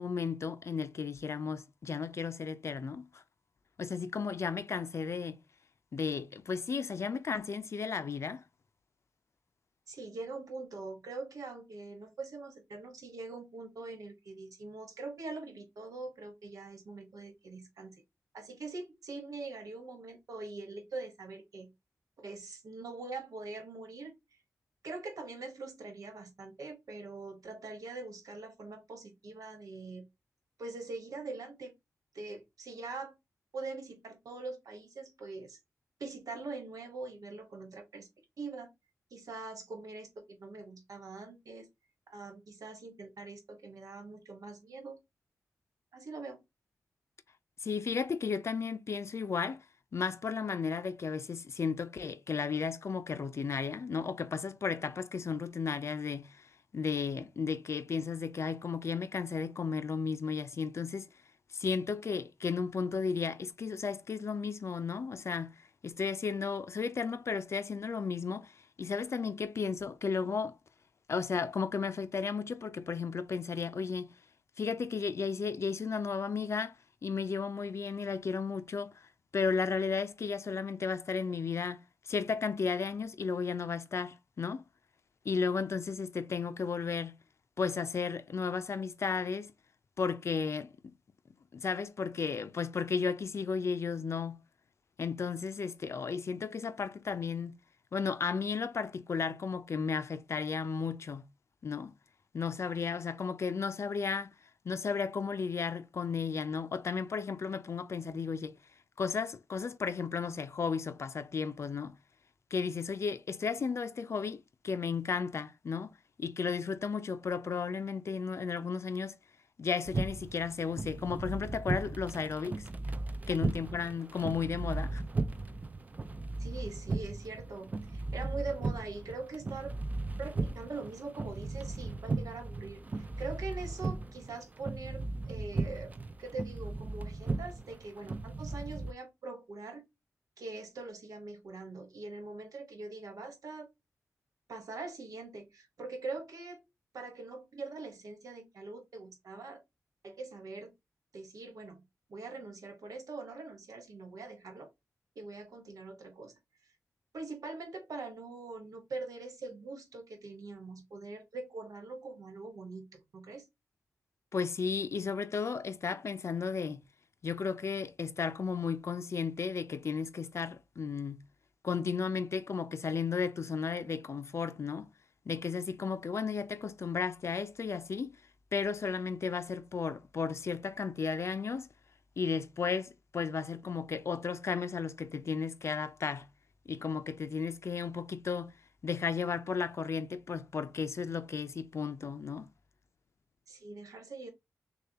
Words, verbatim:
momento en el que dijéramos, ya no quiero ser eterno. O sea, así como ya me cansé de, de, pues sí, o sea, ya me cansé en sí de la vida. Sí, llega un punto, creo que aunque no fuésemos eternos, sí llega un punto en el que decimos, creo que ya lo viví todo, creo que ya es momento de que descanse. Así que sí, sí me llegaría un momento y el hecho de saber que pues no voy a poder morir, creo que también me frustraría bastante, pero trataría de buscar la forma positiva de pues de seguir adelante, de si ya pude visitar todos los países, pues visitarlo de nuevo y verlo con otra perspectiva, quizás comer esto que no me gustaba antes, ah, quizás intentar esto que me daba mucho más miedo. Así lo veo. Sí, fíjate que yo también pienso igual, más por la manera de que a veces siento que, que la vida es como que rutinaria, ¿no? O que pasas por etapas que son rutinarias de, de, de que piensas de que, ay, como que ya me cansé de comer lo mismo y así. Entonces, siento que, que en un punto diría, es que, o sea, es que es lo mismo, ¿no? O sea, estoy haciendo, soy eterno, pero estoy haciendo lo mismo. Y sabes también que pienso que luego, o sea, como que me afectaría mucho porque, por ejemplo, pensaría, oye, fíjate que ya, ya hice, ya hice una nueva amiga y me llevo muy bien y la quiero mucho, pero la realidad es que ella solamente va a estar en mi vida cierta cantidad de años y luego ya no va a estar, ¿no? Y luego entonces este tengo que volver pues a hacer nuevas amistades porque, ¿sabes? Porque pues porque yo aquí sigo y ellos no. Entonces, este, hoy siento que esa parte también, bueno, a mí en lo particular como que me afectaría mucho, ¿no? No sabría, o sea, como que no sabría, no sabría cómo lidiar con ella, ¿no? O también, por ejemplo, me pongo a pensar, digo, oye, cosas, cosas, por ejemplo, no sé, hobbies o pasatiempos, ¿no? Que dices, oye, estoy haciendo este hobby que me encanta, ¿no? Y que lo disfruto mucho, pero probablemente en, en algunos años ya eso ya ni siquiera se use. Como por ejemplo, ¿te acuerdas los aerobics? Que en un tiempo eran como muy de moda. Sí, sí, es cierto. Era muy de moda y creo que estar practicando lo mismo como dices, sí, va a llegar a aburrir. Creo que en eso quizás poner, eh, ¿qué te digo? Como agendas de que, bueno, tantos años voy a procurar que esto lo siga mejorando. Y en el momento en el que yo diga, basta, pasar al siguiente, porque creo que para que no pierda la esencia de que algo te gustaba, hay que saber decir, bueno, voy a renunciar por esto o no renunciar, sino voy a dejarlo y voy a continuar otra cosa. Principalmente para no, no perder ese gusto que teníamos, poder recordarlo como algo bonito, ¿no crees? Pues sí, y sobre todo estaba pensando de, yo creo que estar como muy consciente de que tienes que estar mm, continuamente como que saliendo de tu zona de, de confort, ¿no? De que es así como que, bueno, ya te acostumbraste a esto y así, pero solamente va a ser por, por cierta cantidad de años y después pues va a ser como que otros cambios a los que te tienes que adaptar y como que te tienes que un poquito dejar llevar por la corriente, pues porque eso es lo que es y punto, ¿no? Sí, dejarse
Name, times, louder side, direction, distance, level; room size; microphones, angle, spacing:
voice 1, 0.0-3.2 3.8-5.4 5.9-8.4 47.6-49.6 49.9-61.1 61.5-65.5 65.8-70.6 71.1-74.1 74.6-76.8 77.0-84.6 85.2-87.1 87.6-89.5 90.0-90.7 91.5-94.4 95.0-97.5 97.9-101.3 101.6-101.9 102.3-104.3 104.6-108.6 109.0-112.0 112.5-115.9 116.2-119.2 119.6-122.7 123.3-125.0 164.3-166.8 167.2-171.2 171.6-174.9 175.3-178.2 178.5-181.7 182.2-186.3 186.7-188.5 188.8-192.5, left 5 dB, 55° left, 0.5 m, -34 dB
voice 2, 9.9-18.0 18.3-21.7 22.2-24.4 24.8-30.1 30.6-31.7 32.1-33.1 33.5-35.6 36.0-38.1 38.4-38.7 39.1-41.7 42.1-45.0 45.9-46.4 126.4-129.7 130.2-135.9 136.2-139.8 140.4-143.7 144.5-146.6 146.9-149.6 150.0-150.7 151.1-151.8 152.1-154.7 155.1-156.3 157.1-163.5 193.5-194.3, right 3 dB, 90° right, 1.5 m, -43 dB
sound 1, 119.8-138.9, right 3 dB, 25° right, 0.4 m, -37 dB
6.6 x 2.4 x 2.8 m
wide cardioid pair, 180°, 6 cm